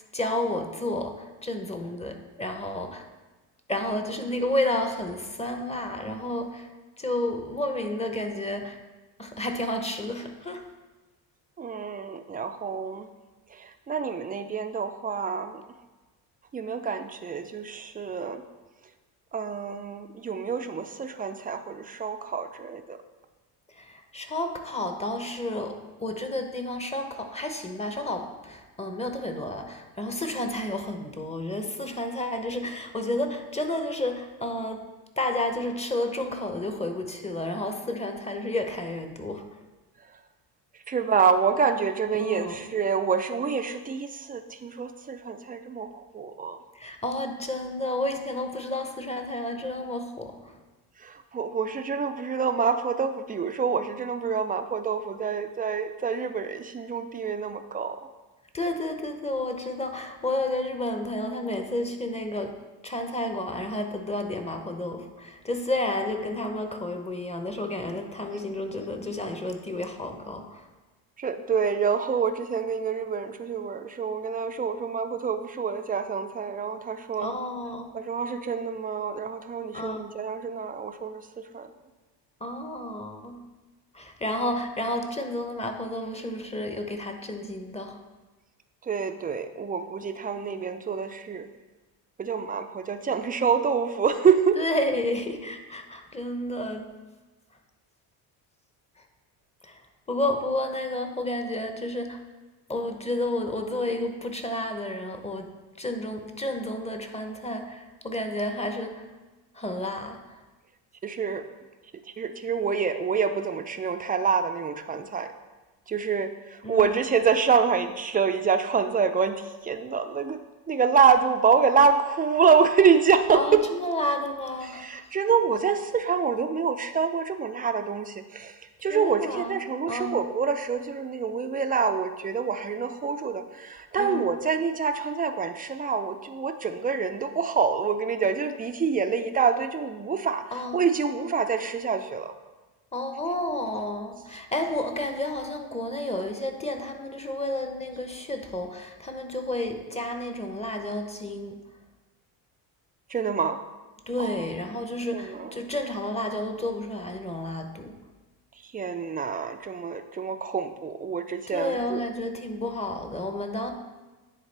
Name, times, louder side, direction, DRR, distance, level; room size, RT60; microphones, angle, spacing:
voice 1, 0.1-3.1 3.7-6.7 7.0-8.8 9.2-10.7 23.7-34.8 35.2-39.4 42.2-42.7 46.7-50.6 58.5-62.5 62.8-70.7 77.2-77.9 79.7-80.0 82.4-83.4 83.9-88.0 94.5-96.9 99.0-99.1 99.6-99.8 100.1-102.2 102.7-105.5 105.8-109.1 109.5-110.4 116.6-117.0 123.3-125.1 128.9-129.6 129.9-130.2 134.0-134.3 140.5-140.8 142.9-151.6 154.1-157.9 161.5-163.7, left 1 dB, 15° left, 5 dB, 0.8 m, -31 dB
voice 2, 11.6-13.1 13.5-15.6 16.5-18.4 19.3-23.0 40.9-46.6 51.0-58.0 71.2-77.3 77.9-81.7 88.8-91.5 92.2-94.6 111.0-111.5 112.2-115.3 115.9-120.4 120.7-123.6 124.7-140.4 140.7-142.3 153.1-153.6 154.2-154.5 155.1-155.5 158.6-162.0, right 6 dB, 20° right, 8 dB, 0.4 m, -26 dB
10.0 x 3.7 x 3.3 m, 1.2 s
supercardioid pair, 85°, 46 cm